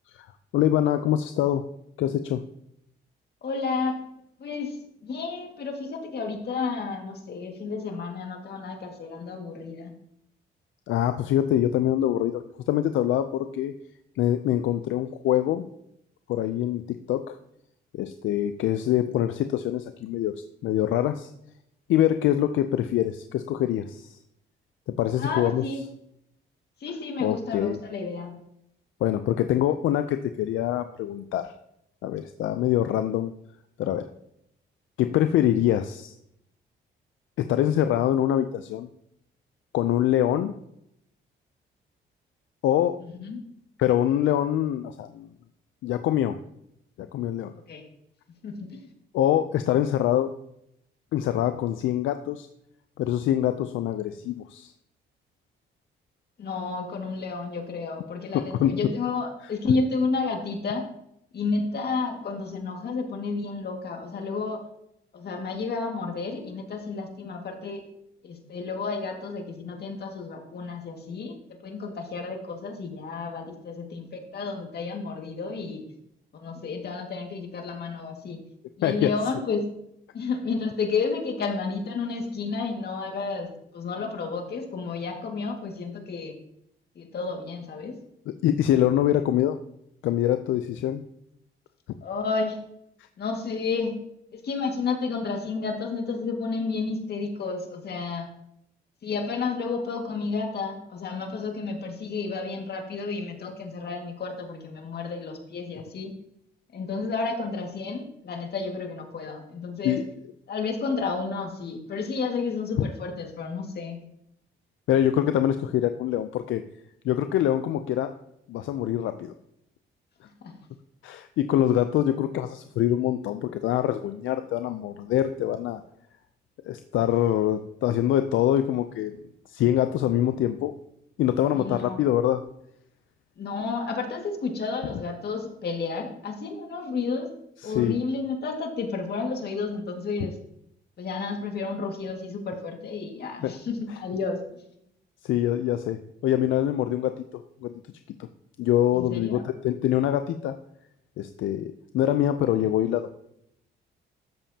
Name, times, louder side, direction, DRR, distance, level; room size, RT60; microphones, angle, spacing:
voice 1, 0.5-1.7 2.0-2.4 10.9-13.7 14.2-15.7 16.3-17.4 17.9-21.3 21.9-24.2 24.9-25.6 27.2-27.8 29.0-31.5 32.0-33.3 33.8-34.1 35.0-36.1 37.4-38.9 39.7-40.5 42.6-43.0 43.8-45.3 45.8-46.4 47.0-47.5 49.1-50.3 51.1-52.5 53.0-54.7 58.3-58.8 78.8-79.1 88.3-89.6 90.0-91.0 109.8-110.1 112.8-112.9 114.9-116.6 117.0-118.1 118.5-119.3 121.0-125.8 126.7-130.7 131.2-132.4 137.6-138.0 143.4-143.6 145.2-147.7 148.2-148.3 148.6-150.6 151.2-153.2, left 11 dB, 80° left, 9 dB, 0.5 m, -24 dB
voice 2, 3.4-4.0 4.4-9.9 25.2-25.8 26.8-28.4 43.0-43.4 47.7-47.9 48.4-48.9 56.4-60.8 61.3-64.6 65.1-67.8 68.2-71.4 71.6-75.8 76.3-78.4 78.8-79.7 80.1-86.4 87.0-87.9 92.0-92.6 93.2-94.0 94.3-98.3 99.0-106.1 106.7-110.0 110.5-114.0 120.4-120.5 131.5-132.0 133.4-137.3 137.6-140.4 141.0-144.4 148.9-149.4, left 4 dB, 55° left, 3 dB, 2.0 m, -31 dB
13.0 x 7.1 x 2.8 m, 0.77 s
cardioid pair, 90°, 20 cm